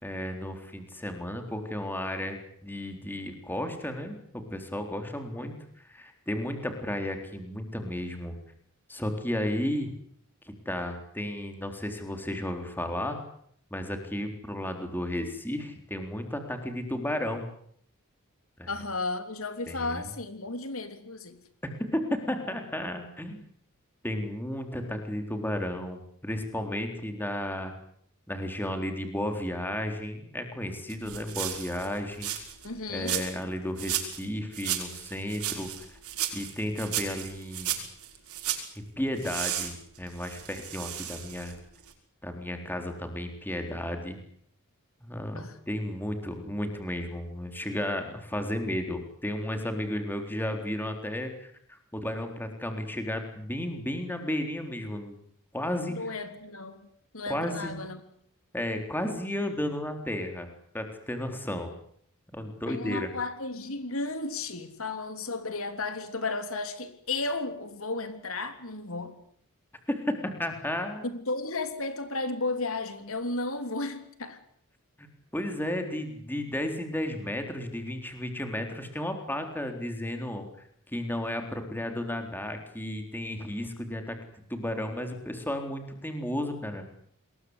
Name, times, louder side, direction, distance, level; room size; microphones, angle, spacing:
voice 1, 0.0-8.4 8.9-9.9 10.5-13.2 13.7-17.4 18.6-18.7 19.7-20.0 21.9-23.4 24.0-27.7 28.3-32.3 32.9-36.0 36.3-37.8 38.7-41.6 42.2-44.2 45.0-55.2 55.5-56.1 57.3-57.8 58.5-60.5 60.7-61.7 62.3-63.1 69.9-71.1 75.0-75.1 75.3-80.5 80.9-84.2 84.5-86.8, left 1 dB, 10° left, 3.9 m, -33 dB
voice 2, 18.7-21.4 32.6-33.3 45.3-45.5 55.9-56.8 57.1-58.0 62.7-69.2 71.0-74.4, left 3 dB, 70° left, 3.3 m, -34 dB
Rice's Noise, 30.9-32.7 33.1-33.5 33.8-34.3 34.5-38.7 39.2-41.6 41.9-42.0, right 11 dB, 85° right, 5.8 m, -34 dB
28.0 x 21.5 x 8.2 m
head